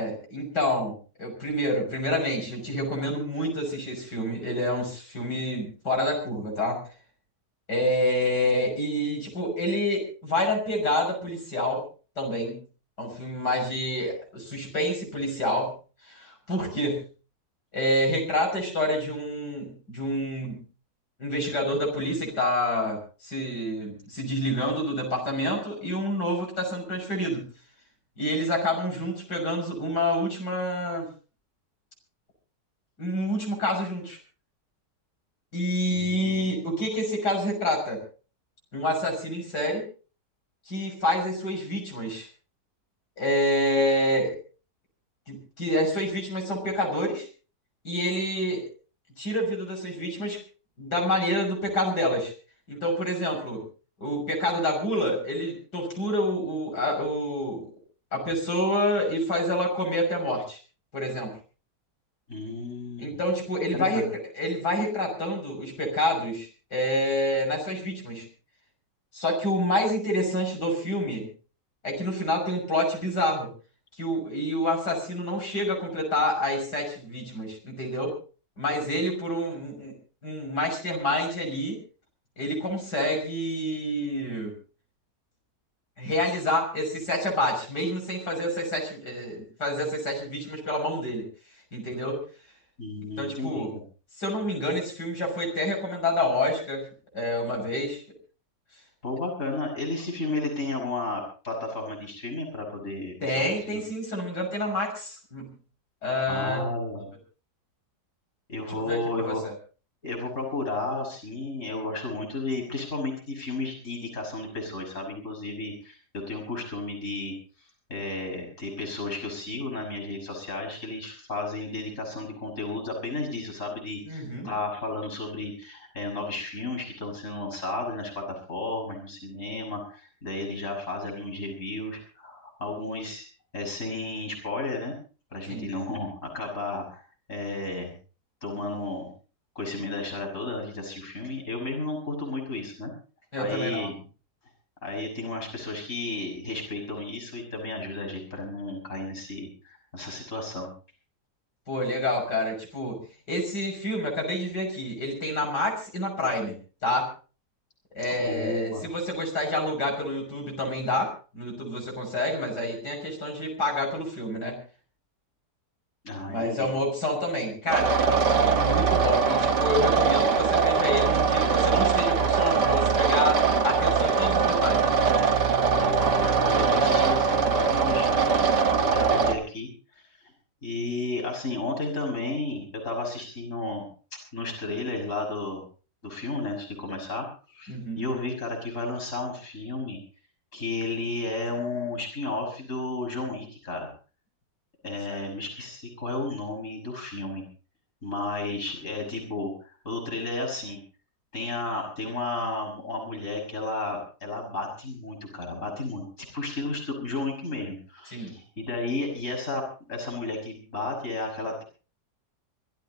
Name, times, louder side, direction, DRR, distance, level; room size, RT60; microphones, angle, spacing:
voice 1, 0.0-6.8 7.7-11.8 12.2-12.6 13.0-15.7 16.0-17.0 17.7-20.6 21.2-27.5 28.2-31.1 33.0-34.2 35.5-38.0 38.7-39.9 40.7-42.3 43.2-44.4 45.3-47.3 47.9-48.7 49.2-50.4 50.8-52.3 52.7-53.7 54.0-57.7 58.1-60.6 60.9-61.3 63.0-64.1 64.4-68.3 69.1-71.3 71.8-73.5 74.0-78.1 78.6-79.9 80.2-81.8 82.4-84.5 86.0-91.3 91.7-92.2 93.2-93.7 94.2-96.9 97.1-98.0 103.2-105.5 106.0-106.7 108.8-109.5 124.1-124.5 135.5-135.7 143.3-143.9 151.7-157.1 157.9-164.6 166.3-174.9 179.1-179.3 187.7-188.1 195.1-195.2 208.1-208.4, left 1 dB, 70° left, 1 dB, 6.9 m, -28 dB
voice 2, 35.9-36.5 62.3-63.2 63.7-64.1 92.8-93.7 99.0-103.4 103.7-103.8 106.3-107.0 108.5-109.4 110.0-116.0 116.3-117.3 117.9-133.3 133.5-134.9 135.3-137.0 137.3-137.9 138.4-139.1 139.5-142.9 143.4-144.0 144.8-150.7 158.1-158.8 166.0-166.7 175.7-179.7 180.6-183.9 184.3-185.6 186.0-190.0 190.5-193.9 194.8-197.5 198.0-200.8 201.3-209.6 209.9-211.6, left 2 dB, 45° left, 1 dB, 6.6 m, -33 dB
sound 1, 167.7-179.3, right 5 dB, 75° right, 2.2 m, -22 dB
26.5 x 16.5 x 2.9 m, 0.37 s
omnidirectional pair, 1.8 m